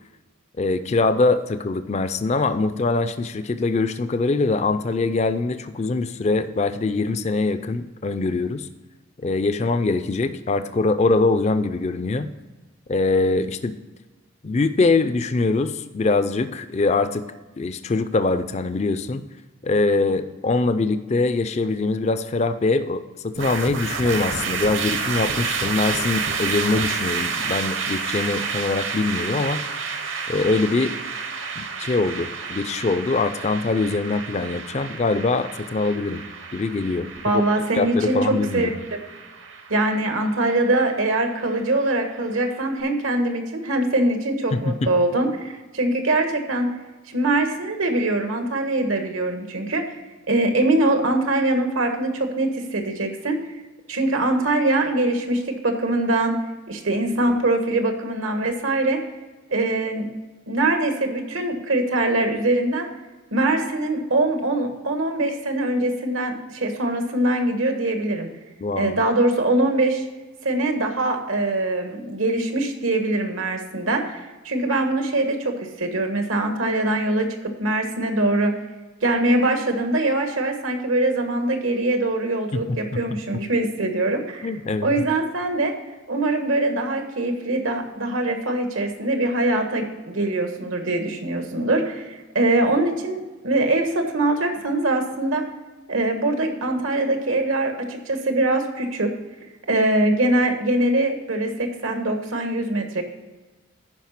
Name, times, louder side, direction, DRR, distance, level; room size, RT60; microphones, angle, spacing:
voice 1, 0.6-8.7 9.2-12.3 12.9-13.8 14.4-17.2 17.6-19.2 19.6-29.8 30.3-30.9 31.6-36.2 36.5-37.4 37.8-38.8 44.5-44.9 68.6-69.0 82.5-82.8 84.4-84.9, left 3 dB, 35° left, 11 dB, 0.4 m, -23 dB
sound 1, 23.4-42.6, right 5 dB, 65° right, 1.1 m, -30 dB
voice 2, 37.2-38.3 38.5-39.0 39.7-46.7 47.1-50.0 50.3-53.4 53.9-56.4 56.7-59.0 59.5-60.1 60.5-62.9 63.3-68.3 68.8-70.0 70.4-74.2 74.4-78.6 79.0-84.5 84.8-85.7 86.1-95.4 95.9-99.1 99.7-103.0, right 2 dB, 80° right, 5 dB, 1.5 m, -23 dB
10.5 x 5.0 x 5.8 m, 1.2 s
head